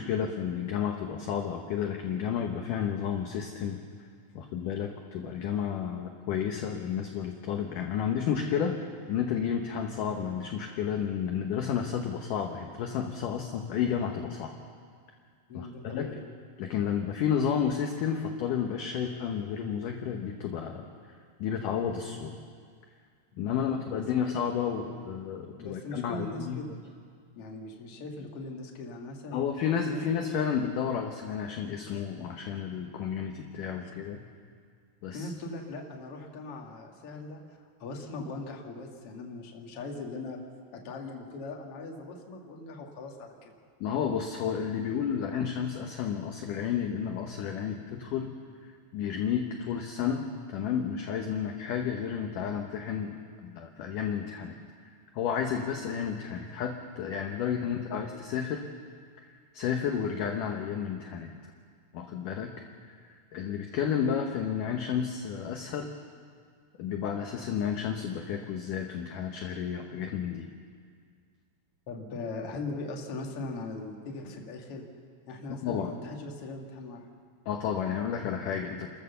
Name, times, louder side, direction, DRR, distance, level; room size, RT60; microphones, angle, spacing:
voice 1, 0.0-3.8 4.3-14.5 15.5-16.1 16.6-20.9 21.4-22.4 23.4-26.6 29.3-34.2 35.0-35.3 43.8-48.3 48.9-53.2 53.4-54.6 54.8-58.6 59.2-61.3 61.9-62.5 62.8-65.9 66.8-70.5 75.5-75.9 77.5-78.9, left 8 dB, 70° left, 3 dB, 2.1 m, -31 dB
voice 2, 15.5-16.2 23.5-24.3 25.6-26.8 27.4-29.4 29.9-30.0 33.8-33.9 35.1-37.4 37.8-40.4 40.7-43.5 71.9-74.8 75.3-77.0, left 3 dB, 45° left, 1 dB, 2.2 m, -40 dB
29.5 x 14.0 x 7.0 m, 2.1 s
omnidirectional pair, 5.0 m